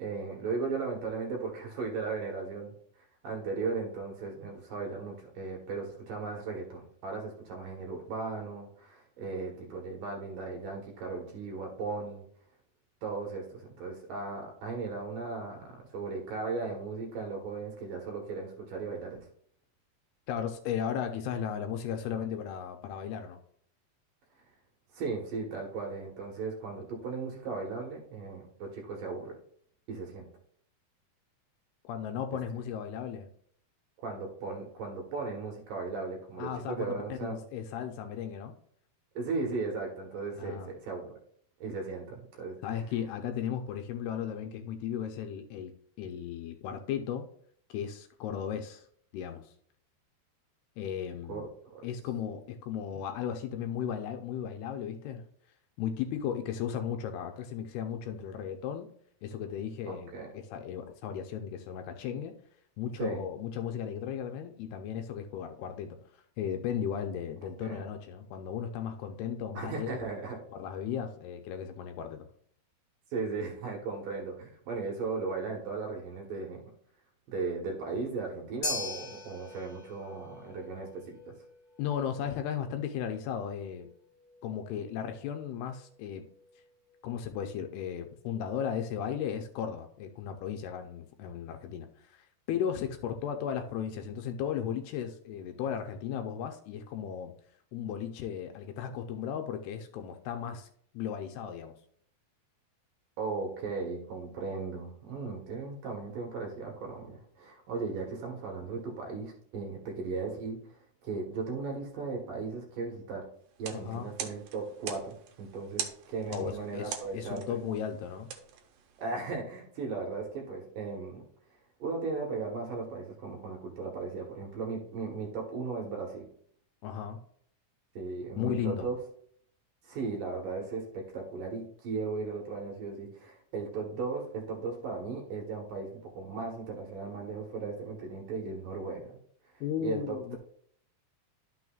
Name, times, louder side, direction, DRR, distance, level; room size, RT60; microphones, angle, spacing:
voice 1, 0.0-2.7 3.2-12.3 13.0-19.2 24.9-29.4 29.9-30.3 34.0-37.4 39.2-41.1 41.6-42.6 51.3-51.4 51.7-51.9 59.9-60.3 63.0-63.2 67.4-67.8 69.5-70.4 73.1-76.6 77.3-81.3 103.2-113.2 113.6-117.6 119.0-121.2 121.8-126.3 128.0-129.0 129.8-139.2 139.8-140.2, right 4 dB, 65° right, 0 dB, 2.5 m, -37 dB
voice 2, 20.3-23.4 31.8-33.3 36.4-38.5 40.4-40.7 42.6-47.3 47.7-48.9 49.1-49.5 50.8-51.5 51.8-55.2 55.8-58.9 59.2-62.3 62.8-66.0 66.4-70.0 70.5-72.3 81.8-83.9 84.4-86.3 87.0-97.3 97.7-100.7 100.9-101.8 113.7-114.1 116.3-118.3 126.8-127.2 128.4-128.9 139.6-140.4, left 8 dB, 80° left, 5 dB, 2.4 m, -35 dB
sound 1, 78.6-87.0, left 3 dB, 35° left, 1.8 m, -43 dB
sound 2, 113.5-119.3, right 8 dB, 80° right, 1.9 m, -43 dB
12.0 x 6.1 x 2.3 m, 0.62 s
omnidirectional pair, 4.8 m